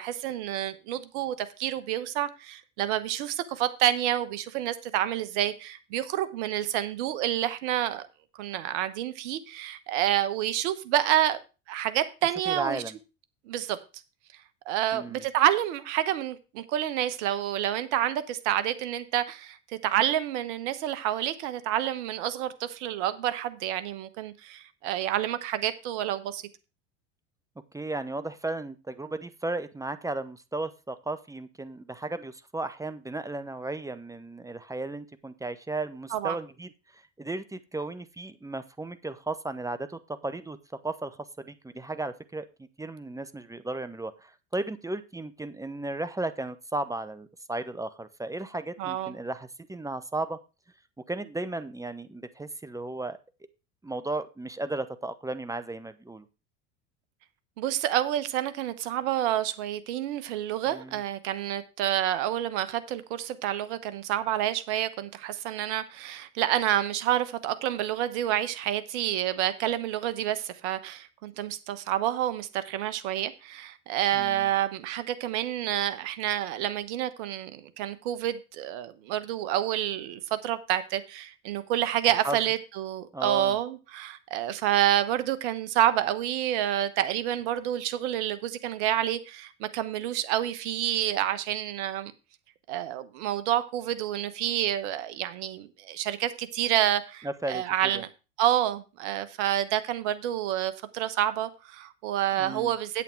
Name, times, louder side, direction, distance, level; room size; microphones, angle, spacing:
voice 1, 0.0-8.0 8.3-11.4 11.7-12.8 13.5-13.8 14.7-26.4 36.1-36.4 48.8-49.1 57.6-92.1 92.7-98.1 98.4-103.0, right 12 dB, 65° right, 1.3 m, -28 dB
voice 2, 12.5-13.0 14.9-15.2 27.7-40.6 40.8-50.4 51.1-53.2 53.8-56.3 60.7-61.0 74.1-74.5 82.2-82.4 83.1-83.6 97.2-98.0 102.4-102.7, right 2 dB, 10° right, 0.9 m, -35 dB
8.7 x 8.4 x 4.6 m
hypercardioid pair, 80°, 37 cm